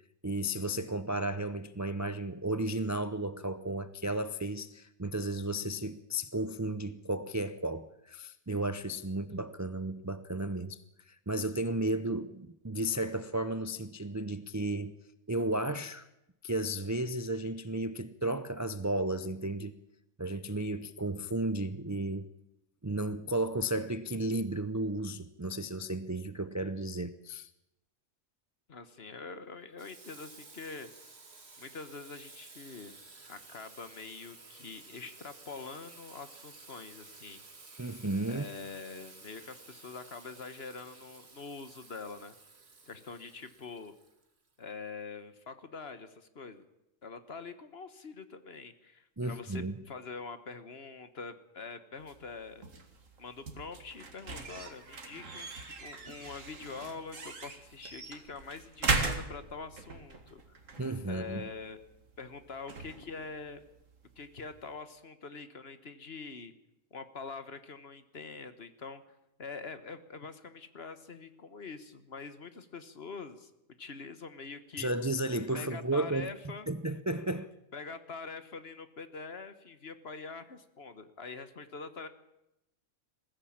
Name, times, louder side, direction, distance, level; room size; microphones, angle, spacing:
voice 1, 0.2-10.8 11.1-14.9 15.3-16.1 16.4-19.8 20.2-22.3 22.8-27.5 37.8-38.4 49.2-49.7 60.8-61.4 74.8-76.3 76.7-77.5, right 1 dB, 20° right, 0.5 m, -33 dB
voice 2, 28.7-30.9 31.6-33.0 33.3-37.4 38.3-42.3 42.9-43.9 44.6-46.7 47.0-52.6 53.2-60.6 61.1-61.8 62.2-63.6 64.2-66.5 66.9-69.0 69.4-73.5 73.8-74.9 75.5-76.7 77.7-82.1, left 4 dB, 50° left, 1.5 m, -44 dB
Water tap faucet / Sink (filling or washing), 29.8-44.5, right 3 dB, 50° right, 2.3 m, -54 dB
sound 1, 52.0-64.7, right 3 dB, 65° right, 2.4 m, -39 dB
20.5 x 15.5 x 8.7 m
omnidirectional pair, 1.4 m